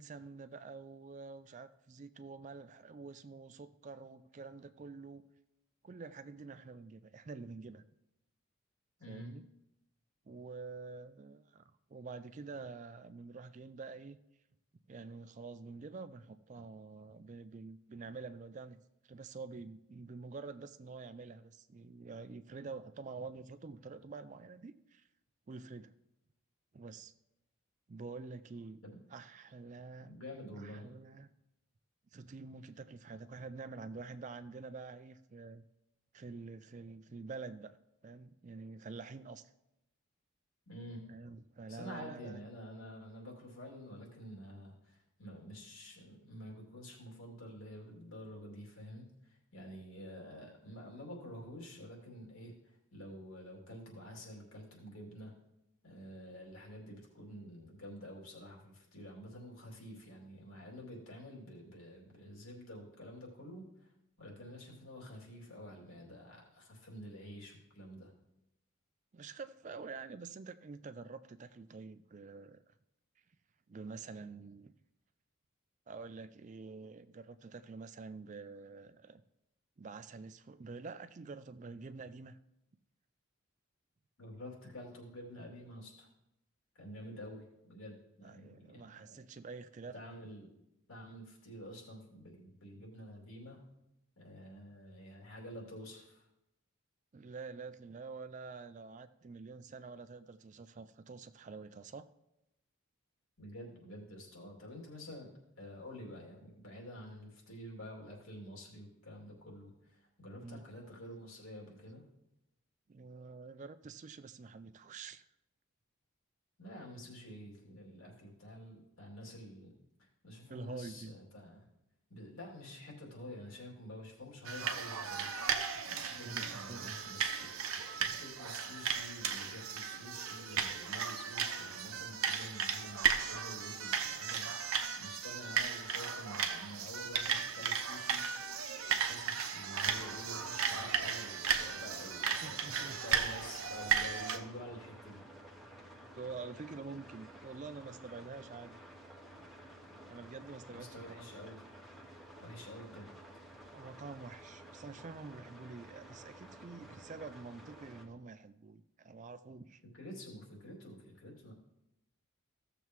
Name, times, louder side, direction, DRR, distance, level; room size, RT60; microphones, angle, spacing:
voice 1, 0.0-5.3 5.8-7.8 9.1-9.4 10.3-14.2 14.9-25.0 25.5-25.9 26.7-27.1 27.9-28.8 29.1-30.1 30.6-31.3 32.1-35.6 36.1-37.8 38.0-39.5 41.1-42.4 69.1-72.6 73.7-74.7 75.9-79.2 79.8-82.4 88.2-89.9 97.1-102.0 110.4-110.6 112.9-115.2 120.5-121.1 126.2-127.0 128.1-128.2 142.4-143.4 146.2-148.8 150.1-151.4 153.7-159.8, right 4 dB, 35° right, 12 dB, 0.3 m, -47 dB
voice 2, 9.0-9.3 28.8-29.0 30.0-30.9 40.7-41.0 41.7-55.3 55.8-63.9 64.2-68.1 84.2-86.1 86.7-89.3 89.9-90.5 90.9-93.6 94.2-96.2 103.4-105.3 105.6-112.0 116.6-119.7 120.0-121.6 122.1-125.3 125.8-138.2 138.8-145.2 150.7-151.6 152.4-153.1 159.9-161.5, equal, 80° left, -2 dB, 2.7 m, -49 dB
sound 1, 124.4-144.4, right 7 dB, 85° right, 0.8 m, -35 dB
sound 2, 139.8-158.0, right 1 dB, ahead, 0.8 m, -54 dB
15.5 x 6.8 x 3.1 m, 0.86 s
head